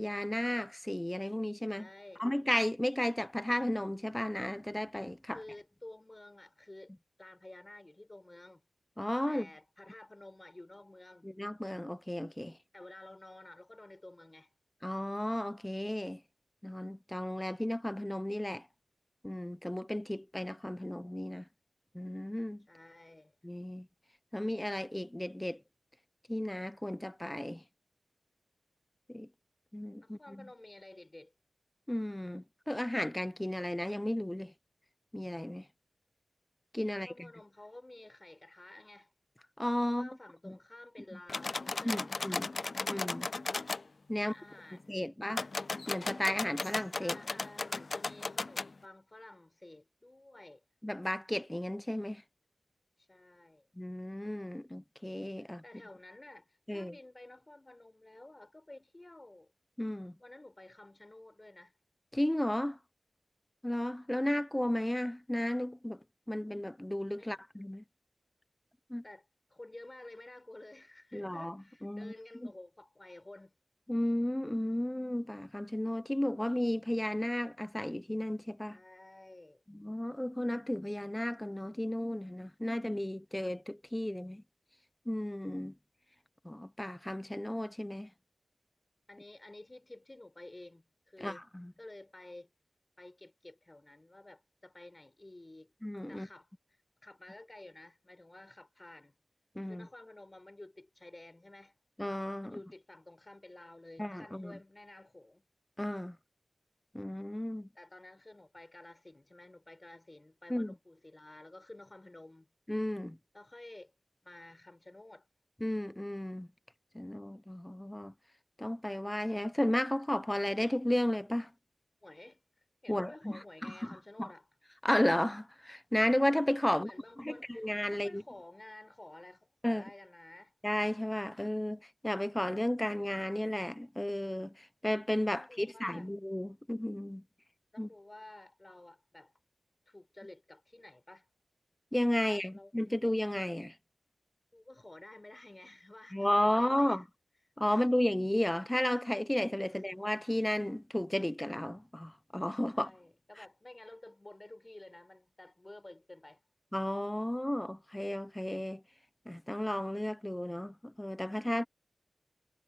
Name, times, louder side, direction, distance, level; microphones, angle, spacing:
voice 1, 0.0-1.9 2.2-5.4 9.0-9.5 11.2-12.6 14.8-16.2 16.6-18.7 19.2-21.4 21.9-22.6 23.4-23.9 24.3-25.6 26.3-27.6 29.1-29.3 29.7-30.5 31.9-34.5 35.1-35.6 36.7-37.3 39.6-40.1 40.5-40.6 41.1-41.2 41.8-42.5 42.9-43.3 44.1-44.3 44.9-45.5 45.9-47.2 50.8-52.2 53.8-55.6 56.7-56.9 59.8-60.1 62.1-62.8 63.6-66.0 66.3-67.8 68.9-69.0 71.1-72.1 72.4-72.5 73.9-78.8 79.7-84.4 85.1-85.7 86.4-88.1 91.2-91.7 95.8-96.3 99.5-99.9 102.0-102.6 104.0-104.6 105.8-106.2 106.9-107.7 110.5-110.7 112.7-113.2 115.6-116.5 116.9-118.1 118.6-121.5 122.9-124.3 124.8-126.9 127.2-128.2 129.6-129.8 130.6-137.2 137.8-137.9 141.9-143.7 146.1-147.0 147.6-152.9 156.7-158.8 159.3-161.6, left 1 dB, 10° left, 0.9 m, -33 dB
voice 2, 1.7-2.2 5.3-6.9 7.2-8.6 9.3-11.3 12.7-14.5 22.7-23.4 30.0-31.3 36.9-39.1 39.8-42.1 44.2-45.2 47.0-50.6 53.0-53.7 55.4-59.5 60.2-61.7 67.2-67.4 69.0-73.5 78.6-79.6 89.1-91.4 91.8-92.5 93.0-95.7 96.1-96.5 97.0-99.2 99.7-101.8 102.4-105.4 107.7-112.5 113.3-113.9 114.2-115.3 122.0-122.4 122.8-124.5 126.7-127.6 127.9-130.5 135.3-136.1 137.7-139.3 139.9-141.2 142.2-142.7 144.5-147.0 147.7-147.8 149.7-149.8 152.7-156.4, left 2 dB, 30° left, 4.4 m, -52 dB
sound 1, 41.3-43.8 45.3-48.7, left 3 dB, 55° left, 0.5 m, -36 dB
wide cardioid pair, 85°, 0 cm